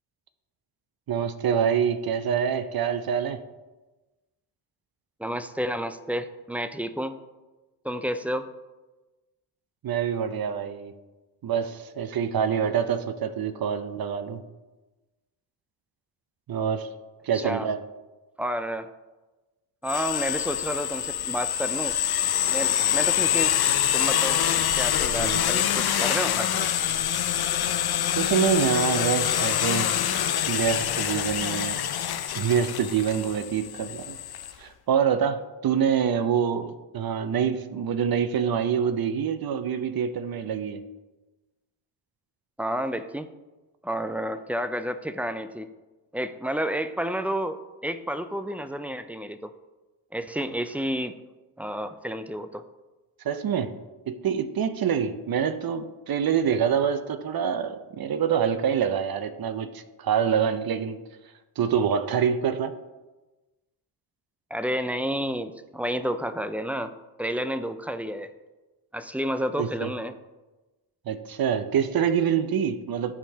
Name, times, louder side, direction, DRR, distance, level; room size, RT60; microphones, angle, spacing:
voice 1, 1.1-3.4 9.8-10.9 11.4-14.4 16.5-16.9 17.2-17.8 25.2-25.5 28.1-30.2 30.5-31.8 32.3-34.2 34.6-40.8 53.2-53.7 54.1-61.0 61.6-62.7 69.6-69.9 71.1-73.1, right 7 dB, 45° right, 11 dB, 0.6 m, -26 dB
voice 2, 5.2-7.2 7.8-8.5 17.3-17.7 18.4-18.9 19.8-22.0 22.5-23.6 23.9-24.4 24.8-26.7 42.6-43.3 43.8-45.7 46.1-49.5 50.1-51.2 51.6-52.6 64.5-68.3 68.9-70.1, equal, 5° right, 10 dB, 0.3 m, -30 dB
sound 1, 19.8-34.5, left 10 dB, 50° left, 0.6 m, -25 dB
12.0 x 4.5 x 2.8 m, 1.2 s
supercardioid pair, 60°, 50 cm